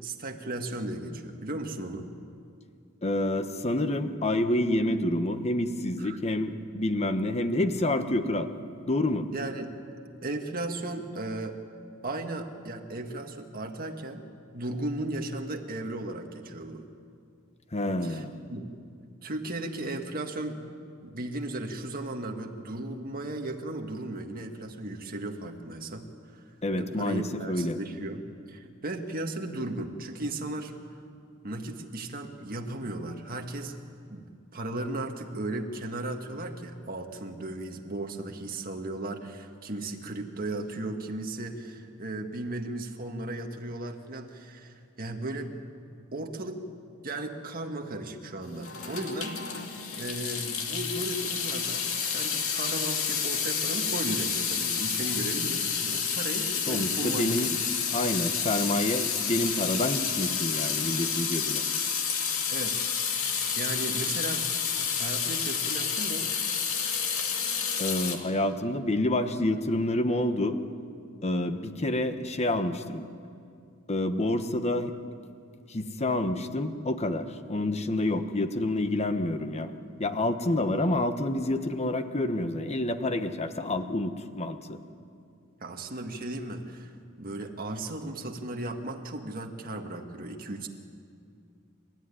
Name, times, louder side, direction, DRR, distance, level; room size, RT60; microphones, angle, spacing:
voice 1, 0.0-2.1 6.0-6.2 9.3-9.8 10.2-11.6 12.0-14.3 14.5-16.8 18.0-18.2 18.5-18.7 19.2-20.7 21.0-26.1 26.3-26.4 26.8-30.7 31.4-33.7 34.1-45.6 46.1-46.6 47.0-49.4 50.0-57.3 57.6-57.7 62.5-64.5 65.0-66.3 85.6-86.9 87.2-90.7, right 2 dB, 45° right, 3 dB, 1.9 m, -36 dB
voice 2, 3.0-8.5 8.9-9.3 17.7-18.3 26.6-27.8 56.7-57.6 57.9-61.6 67.8-70.6 71.2-73.0 73.9-74.9 75.7-79.7 80.0-84.8, left 1 dB, 30° left, 9 dB, 1.1 m, -28 dB
Water tap faucet / Sink (filling or washing) / Drip, 48.6-68.2, left 6 dB, 70° left, 2.5 m, -30 dB
28.0 x 14.0 x 10.0 m, 2.4 s
head